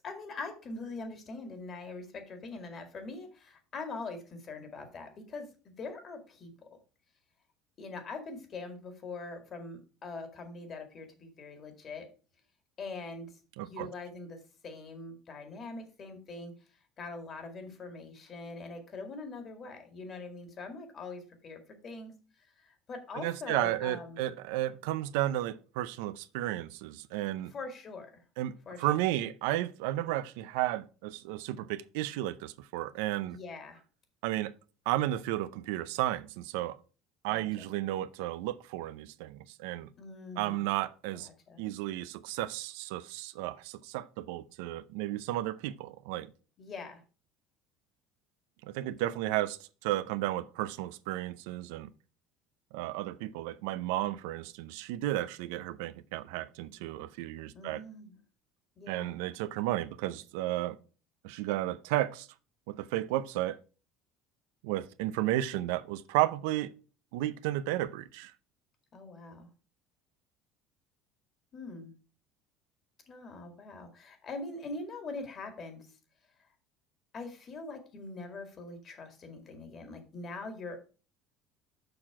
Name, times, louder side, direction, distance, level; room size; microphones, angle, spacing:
voice 1, 0.0-5.5 5.8-6.7 7.8-12.1 12.8-13.3 13.6-16.5 17.0-22.1 22.6-24.2 27.5-28.2 28.7-28.9 33.3-33.8 37.3-37.7 40.0-40.6 41.1-41.6 46.6-47.0 57.5-58.1 58.8-59.2 68.9-69.5 71.5-71.9 73.1-75.9 76.4-76.5 77.1-80.8, left 3 dB, 30° left, 2.0 m, -43 dB
voice 2, 13.6-13.9 23.1-27.5 28.4-33.4 34.2-34.5 34.9-36.8 37.2-39.9 40.4-41.3 41.6-46.3 48.6-51.9 52.7-57.8 58.9-60.8 61.2-62.3 62.7-63.6 64.6-66.7 67.1-68.3, right 15 dB, 90° right, 0.5 m, -33 dB
6.7 x 6.0 x 4.7 m
cardioid pair, 150°, 0 cm